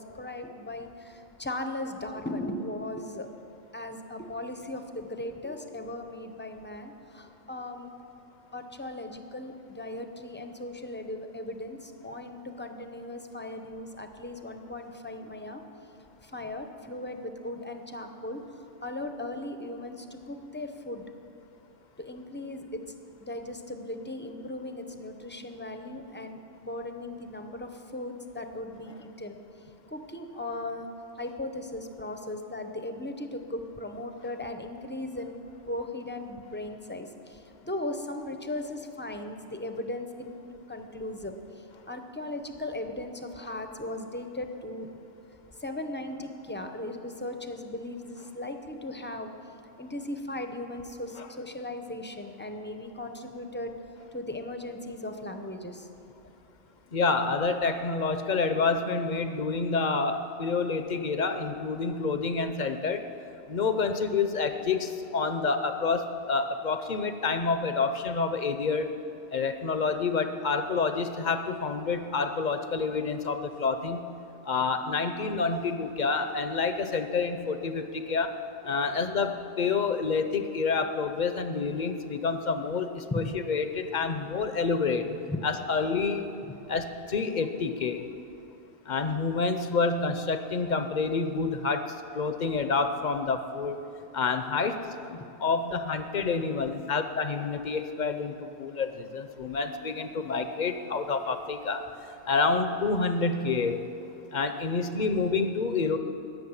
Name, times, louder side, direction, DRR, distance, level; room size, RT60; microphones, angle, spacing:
voice 1, 0.0-3.3 3.7-7.9 8.5-15.6 16.2-21.0 22.0-22.8 23.2-29.4 29.9-30.9 31.2-35.4 35.7-40.4 40.7-44.9 45.6-49.3 49.8-53.7 54.1-55.9 83.1-83.4 85.0-85.4, left 1 dB, 10° left, 6 dB, 0.7 m, -37 dB
voice 2, 56.9-63.1 63.5-68.9 69.3-74.0 74.5-78.3 78.6-85.1 85.4-86.3 86.7-88.1 88.9-93.8 94.1-101.8 102.3-103.8 104.3-106.0, left 4 dB, 45° left, 8 dB, 0.8 m, -28 dB
15.0 x 6.6 x 9.7 m, 2.8 s
omnidirectional pair, 1.2 m